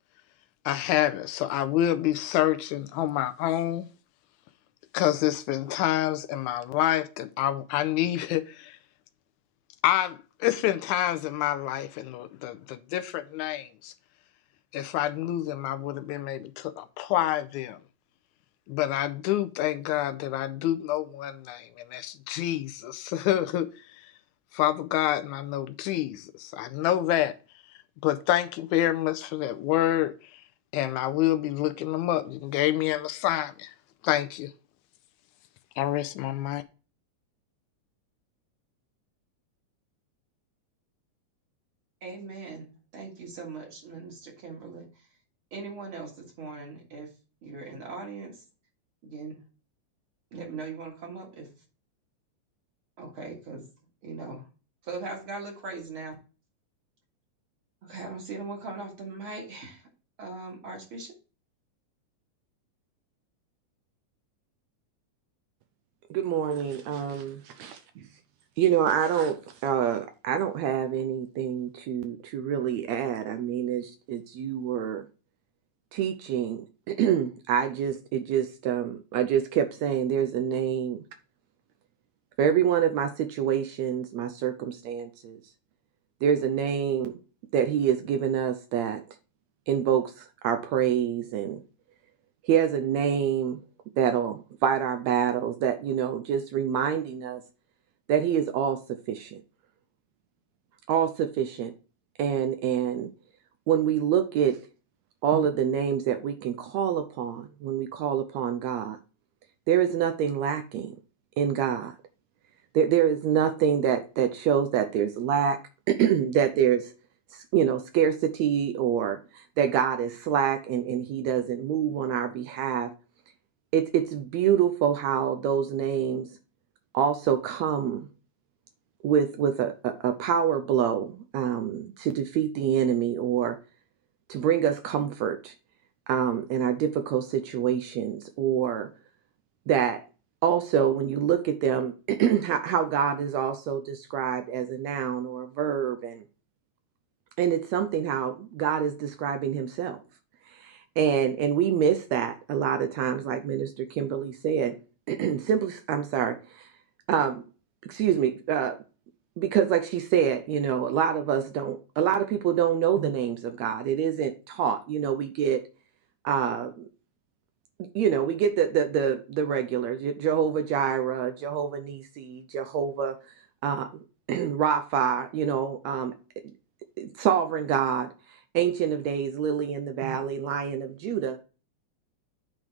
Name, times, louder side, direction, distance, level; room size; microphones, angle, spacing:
voice 1, 0.7-3.9 4.9-8.8 9.8-13.9 14.7-17.8 18.7-23.7 24.5-27.3 28.0-30.4 30.7-33.7 34.0-34.5 35.8-36.6, left 13 dB, 85° left, 2.0 m, -27 dB
voice 2, 42.0-44.9 45.5-47.1 47.4-48.4 49.0-49.4 50.3-51.6 53.0-53.6 54.0-54.4 54.8-56.2 57.8-59.8 60.2-61.1, right 4 dB, 50° right, 2.5 m, -39 dB
voice 3, 66.1-68.0 68.6-75.1 75.9-81.0 82.4-85.4 86.2-87.2 87.5-89.0 89.7-91.6 92.4-93.6 94.0-97.4 98.1-99.4 100.9-101.7 102.2-103.1 103.7-104.6 105.2-109.0 109.7-111.0 111.4-111.9 112.7-115.6 115.9-116.9 117.3-122.9 123.7-126.3 126.9-128.1 129.0-133.6 134.3-135.5 136.1-138.9 139.7-140.0 140.4-146.2 147.4-150.0 150.5-154.8 155.1-156.7 157.1-157.4 157.8-158.8 159.4-165.6 166.2-166.9 167.8-173.2 173.6-176.2 177.0-178.1 178.5-181.4, right 9 dB, 80° right, 1.7 m, -26 dB
9.0 x 3.9 x 4.8 m
omnidirectional pair, 3.4 m